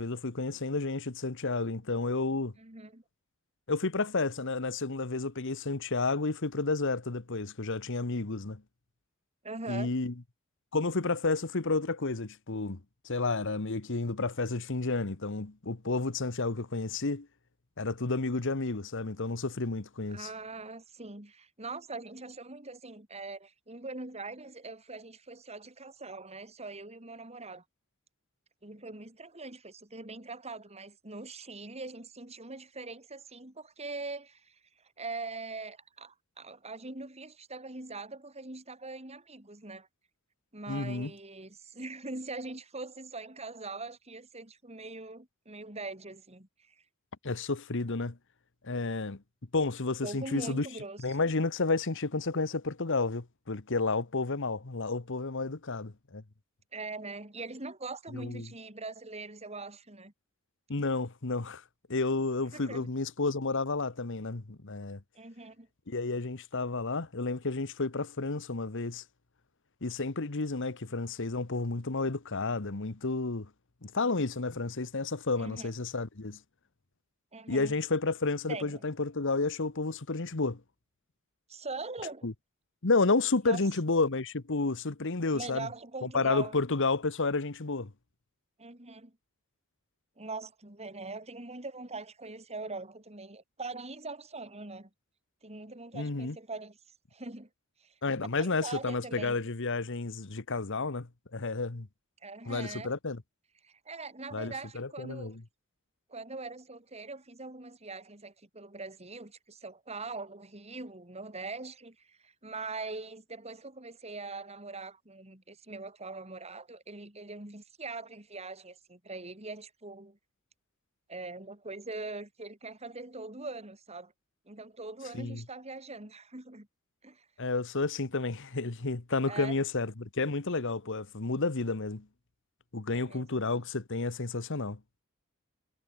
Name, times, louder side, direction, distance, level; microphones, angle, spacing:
voice 1, 0.0-2.5 3.7-8.6 9.7-10.1 10.7-12.8 13.0-17.3 17.8-20.3 40.7-41.1 47.2-48.2 48.6-49.2 49.5-50.7 51.0-56.2 58.1-58.5 60.7-61.6 61.9-65.0 65.9-69.0 69.8-73.5 73.8-76.4 77.5-80.6 82.2-82.3 82.8-85.7 86.0-87.9 95.9-96.4 98.0-101.9 102.5-103.2 104.3-105.4 125.1-125.4 127.4-132.1 132.7-134.8, left 3 dB, 60° left, 1.2 m, -31 dB
voice 2, 2.6-3.0 9.4-9.9 20.1-27.6 28.6-34.6 35.0-39.9 40.5-46.8 50.0-51.2 56.7-60.1 62.5-62.9 65.1-65.7 75.4-75.7 77.3-77.8 78.5-78.8 81.5-82.3 83.5-83.6 85.3-86.6 88.6-89.1 90.2-94.9 95.4-96.8 97.1-97.5 97.8-99.4 102.2-102.9 103.6-105.4 106.1-120.2 121.1-124.1 124.5-126.7 127.0-127.3 129.3-129.5 132.9-133.3, right 3 dB, 30° right, 4.3 m, -42 dB
head